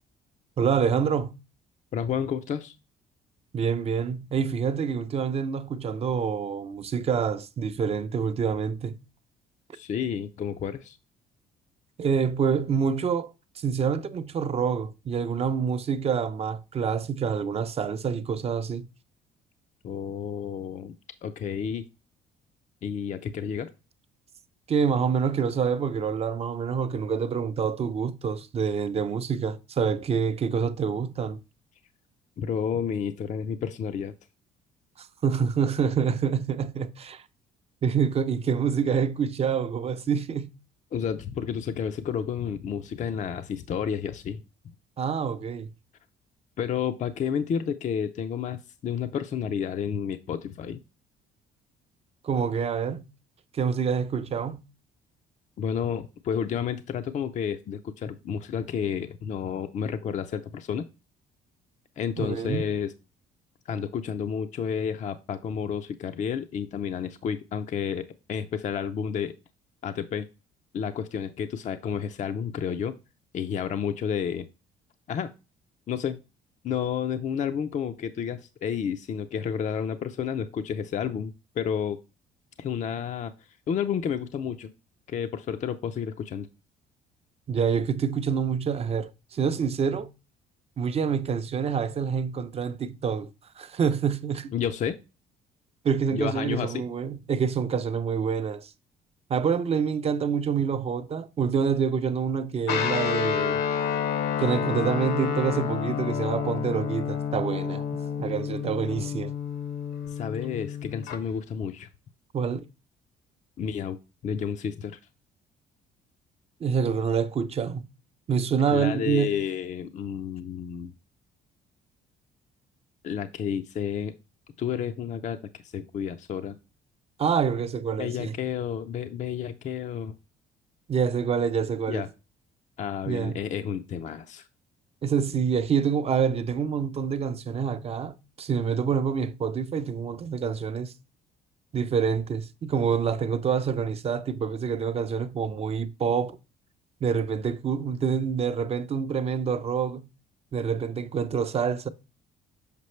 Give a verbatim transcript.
Hola Alejandro, Hola Juan, ¿cómo estás? bien, bien. Hey, fíjate que últimamente ando escuchando músicas diferentes últimamente. Sí, ¿cómo cuáles? Eh, pues mucho, sinceramente mucho rock y alguna música más clásica, algunas salsas y cosas así. Oh, ok. ¿Y a qué quieres llegar? Que más o menos quiero saber, porque quiero hablar más o menos porque nunca te he preguntado tus gustos de, de música, saber qué, qué cosas te gustan. Bro, mi Instagram es mi personalidad. ¿Y qué música has escuchado? ¿Cómo así? O sea, porque tú sabes que a veces coloco música en las historias y así. Ah, ok. Pero ¿para qué mentirte que tengo más de una personalidad en mi Spotify? Como que, a ver, ¿qué música has escuchado? Bueno, pues últimamente trato como que de escuchar música que no me recuerda a cierta persona. Ok. Entonces, ando escuchando mucho es a Paco Moroso y Carriel y también a Nesquik, aunque en especial el álbum de A T P. La cuestión es que tú sabes cómo es ese álbum, creo yo, y habla mucho de... Ajá, no sé. No, no es un álbum como que tú digas, hey, si no quieres recordar a una persona, no escuches ese álbum. Pero es una, es un álbum que me gusta mucho, que por suerte lo puedo seguir escuchando. Ya, yo que estoy escuchando mucho, a ver, siendo sincero, muchas de mis canciones a veces las he encontrado en TikTok. Yo sé, Pero es que son llevas canciones que años son muy así. buenas. Es que son canciones muy buenas. Ah, por ejemplo, a mí me encanta mucho Milo J. Últimamente estoy escuchando una que es la de... que la encontré también en TikTok hace poquito, que se llama Ponte Loquita. Está buena. La canción está buenísima. ¿Sabes qué canción me gusta mucho? ¿Cuál? Miau, de Young Sister. Esa creo que no la he escuchado. Me suena a ver... La me- de... mm, la que dice, tú eres una gata que se cuida sola. Ah, creo que sé cuál es, sí. Bellaqueo, be bellaqueo. Ya sé cuál es, ya sé cuál es. Ya. Ah, bien, Ya. es, es un temazo. Ese sí, es que yo tengo, a ver, yo tengo un montón de canciones acá. Si me meto, por ejemplo, en mi Spotify, tengo un montón de canciones diferentes. Y como las tengo todas organizadas, tipo, a veces que tengo canciones como muy pop, de repente, cu- de, de repente un tremendo rock, de repente encuentro salsa.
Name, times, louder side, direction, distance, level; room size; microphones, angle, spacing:
voice 1, 0.6-1.3 3.5-9.0 12.0-18.9 24.7-31.4 35.0-37.2 37.8-40.5 45.0-45.7 52.2-53.0 53.5-54.6 62.2-62.7 87.5-90.1 90.8-93.3 93.6-94.5 95.8-98.7 99.3-103.6 104.4-109.3 112.3-112.7 116.6-117.9 118.3-119.4 127.2-128.3 130.9-132.1 133.1-133.4 135.0-140.9 141.7-146.4 147.0-150.1 150.5-151.9, right 6 dB, 35° right, 0.6 m, -27 dB
voice 2, 1.9-2.7 9.7-11.0 19.8-20.9 21.2-21.9 22.8-23.7 32.4-34.1 40.9-44.4 46.6-50.8 55.6-60.8 62.0-62.9 63.7-69.3 69.8-70.3 70.7-72.9 73.3-74.5 75.1-75.3 75.9-76.2 76.6-82.0 82.6-83.3 83.7-84.7 85.1-86.5 94.5-95.0 96.1-96.8 108.9-109.2 110.0-111.9 113.6-114.0 114.2-115.0 118.7-120.9 123.0-124.1 124.6-125.4 125.6-126.6 128.0-130.2 131.9-132.1 132.8-134.5, left 7 dB, 45° left, 0.5 m, -31 dB
Guitar, 102.7-111.2, left 7 dB, 75° left, 1.1 m, -29 dB
6.7 x 5.1 x 3.1 m
cardioid pair, 110°, 17 cm